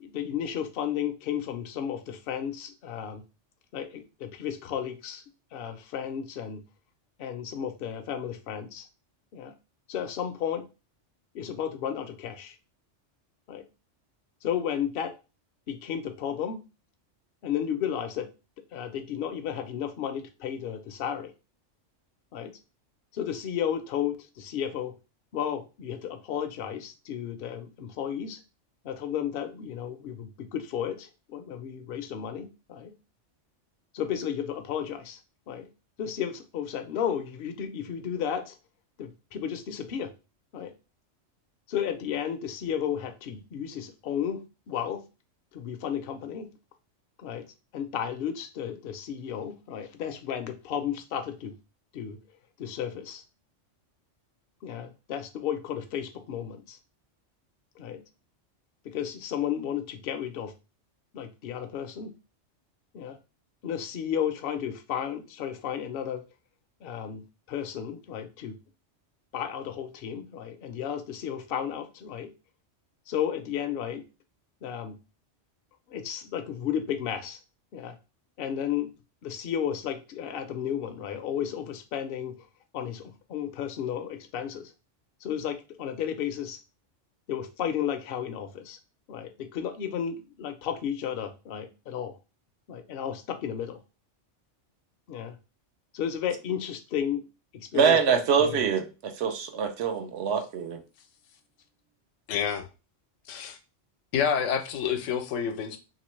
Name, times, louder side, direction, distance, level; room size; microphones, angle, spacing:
voice 1, 0.0-3.2 3.7-5.2 5.5-6.6 7.2-8.9 9.3-9.5 9.9-10.6 11.3-12.6 13.5-13.6 14.4-15.1 15.7-16.6 17.4-18.3 18.7-21.3 22.3-22.5 23.1-24.9 25.3-28.4 28.8-32.9 33.9-35.2 35.5-35.7 36.0-38.6 39.0-40.1 40.5-40.7 41.7-45.0 45.5-46.5 47.2-47.5 47.7-51.5 51.9-52.2 52.6-53.2 54.6-56.8 57.8-58.0 58.8-60.5 61.1-62.1 62.9-63.2 63.6-66.2 66.8-68.6 69.3-72.3 73.1-74.0 74.6-75.0 75.9-77.4 77.7-77.9 78.4-78.9 79.2-82.4 82.7-84.7 85.2-86.6 87.3-88.8 89.1-92.2 92.7-93.8 95.1-95.4 95.9-97.2 97.5-98.6, left 9 dB, 60° left, 0.7 m, -33 dB
voice 2, 97.7-100.8, right 7 dB, 70° right, 0.8 m, -24 dB
voice 3, 102.3-102.6 103.3-103.6 104.1-105.8, left 7 dB, 85° left, 1.0 m, -28 dB
2.9 x 2.9 x 3.1 m
omnidirectional pair, 1.3 m